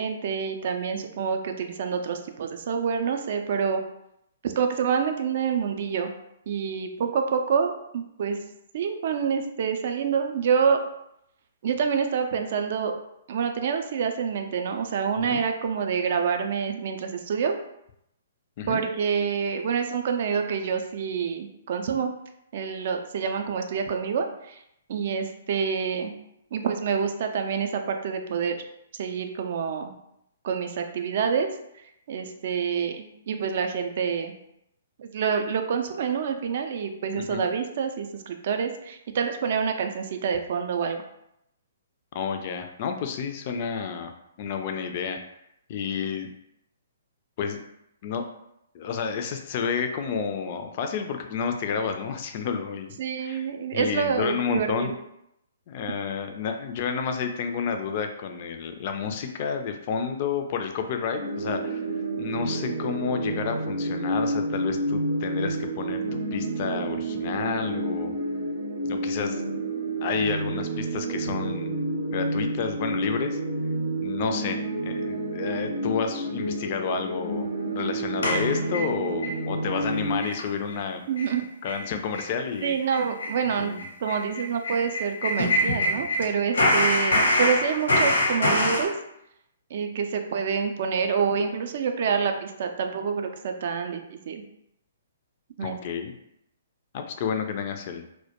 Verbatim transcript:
y también supongo que utilizando otros tipos de software, no sé, pero pues como que se van metiendo en el mundillo y poco a poco, pues sí, van este, saliendo. Yo, yo también estaba pensando, bueno, tenía dos ideas en mente, ¿no? O sea, una Ujú, era como de grabarme mientras estudio, ujú, porque, bueno, es un contenido que yo sí consumo. El- lo- se llaman como Estudia conmigo. Y este, y pues me gusta también esa parte de poder seguir como con mis actividades. Este, y pues la gente pues lo, lo consume, ¿no? Al final, y pues eso ujú. da vistas y suscriptores. Y tal vez poner una cancioncita de fondo o algo. Oh, ya. No, pues sí, suena una buena idea. Y pues no, o sea, ese se ve como fácil porque pues nada más te grabas, ¿no? Haciéndolo y, Sí, es y duran lo un montón. divertido. Eh, na- yo nada más ahí tengo una duda con el- la música de fondo por el copyright. O sea, no sé cómo llegar a funcionar. O sea, tal vez tú tendrías que poner tu pista original o, o quizás hay algunas pistas que son gratuitas, bueno, libres. No sé. Eh, eh, ¿tú has investigado algo relacionado a esto o, o te vas a animar y subir una canción comercial Sí, y, no, bueno, y... como dices, no puede ser comercial, ¿no? Pero este, pero sí hay muchos como libros eh, que se pueden poner o incluso yo crear la pista, tampoco creo que sea tan difícil. Ok. Este, Ah, pues qué bueno que tengas el,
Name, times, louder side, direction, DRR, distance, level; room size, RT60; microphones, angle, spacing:
voice 1, 0.0-3.8 4.4-6.1 6.5-8.4 8.7-10.8 11.6-12.9 13.3-17.6 18.7-22.1 22.5-24.6 24.9-26.1 26.5-28.6 29.0-29.9 30.4-31.5 32.1-34.3 35.0-41.0 53.0-55.0 81.1-81.4 82.6-83.7 84.0-88.9 89.7-94.4 95.6-95.8, right 6 dB, 55° right, 5 dB, 0.3 m, -27 dB
voice 2, 42.1-44.1 44.4-45.2 45.7-46.3 47.4-47.6 48.0-48.2 48.7-53.5 53.7-54.9 55.7-61.8 62.2-68.1 68.8-69.4 70.0-71.7 72.1-73.4 74.0-77.5 77.8-81.0 81.6-82.7 83.6-83.8 95.6-96.1 96.9-98.0, left 6 dB, 45° left, 6 dB, 0.3 m, -30 dB
sound 1, 61.2-80.2, right 2 dB, 85° right, 0.6 m, -29 dB
sound 2, 78.2-79.4 79.7-79.8 80.2-80.4 80.7-80.8 81.2-81.3 81.6-81.8 82.1-82.3 82.6-86.2 86.5-88.9, left 1 dB, 80° left, 0.7 m, -24 dB
2.1 x 2.1 x 2.8 m, 0.79 s
hypercardioid pair, 130°, 0 cm